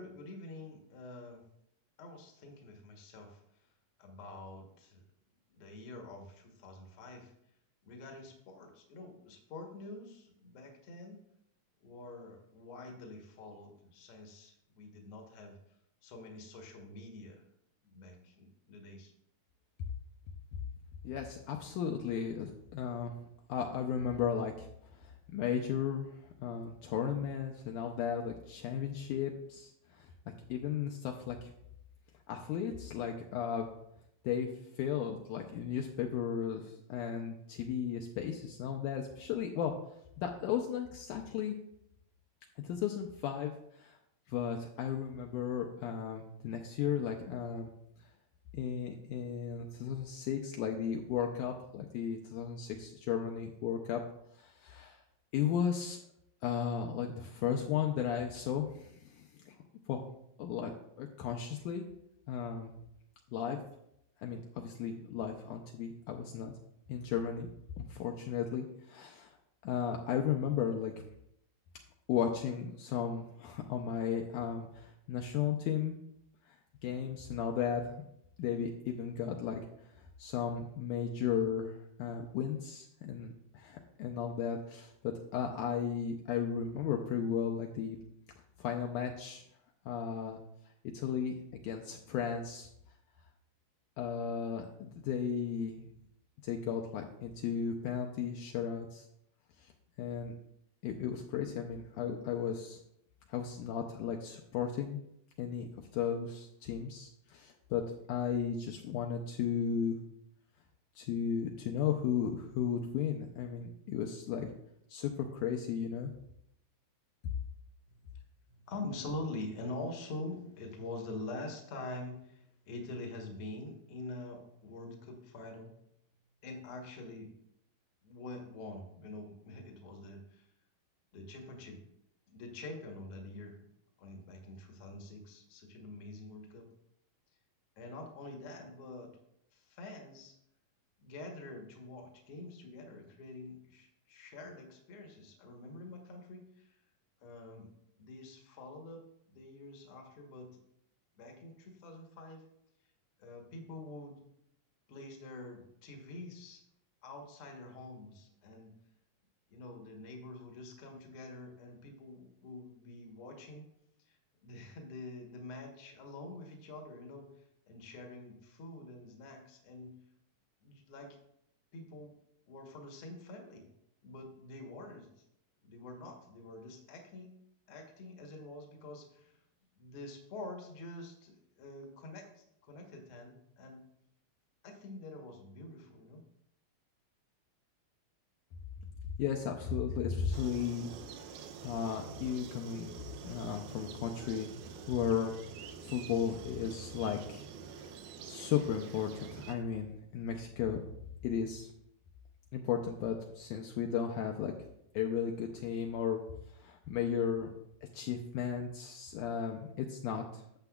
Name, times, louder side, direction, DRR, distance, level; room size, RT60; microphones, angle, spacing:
voice 1, 0.0-1.4 2.0-3.4 4.0-5.0 5.5-7.3 7.8-11.2 11.8-15.6 16.0-17.4 17.8-19.1 117.9-118.2 118.5-125.7 126.4-127.3 128.0-130.4 131.1-131.8 132.3-133.6 134.0-136.7 137.8-139.1 139.5-140.3 141.0-146.7 147.2-147.7 148.0-149.0 149.3-150.6 151.2-152.4 153.2-154.2 154.9-156.6 157.0-158.7 159.5-163.7 164.1-164.2 164.4-167.3 167.7-170.0 170.6-171.2 171.7-172.2 172.5-173.7 174.0-175.1 175.6-177.3 177.7-179.4 179.8-183.8 184.6-186.2, left 2 dB, 60° left, 3 dB, 1.5 m, -46 dB
voice 2, 21.0-23.1 23.5-24.7 25.0-26.1 26.4-29.7 30.0-30.1 30.5-31.5 32.3-33.7 34.2-39.7 40.2-41.6 42.6-44.0 44.3-47.7 48.5-54.0 54.4-55.0 55.3-56.0 56.4-59.6 59.9-60.0 60.4-60.7 61.0-61.9 62.3-62.7 63.3-63.6 64.2-66.5 66.9-67.5 67.8-69.3 69.6-70.9 72.1-76.0 76.8-78.0 78.4-79.6 80.2-88.0 88.6-89.5 89.9-90.4 90.9-91.3 91.6-92.7 94.0-95.9 96.4-99.1 100.0-100.3 100.8-102.8 103.3-105.0 105.4-107.8 108.1-110.0 111.0-114.5 114.9-116.1 189.2-190.9 191.2-192.9 193.2-194.5 194.9-200.8 201.2-201.7 202.5-204.5 204.9-206.2 206.6-207.5 207.9-210.4, left 8 dB, 80° left, 2 dB, 1.9 m, -35 dB
sound 1, 190.3-199.5, right 7 dB, 80° right, 2.1 m, -47 dB
11.5 x 6.9 x 2.3 m, 0.77 s
omnidirectional pair, 4.0 m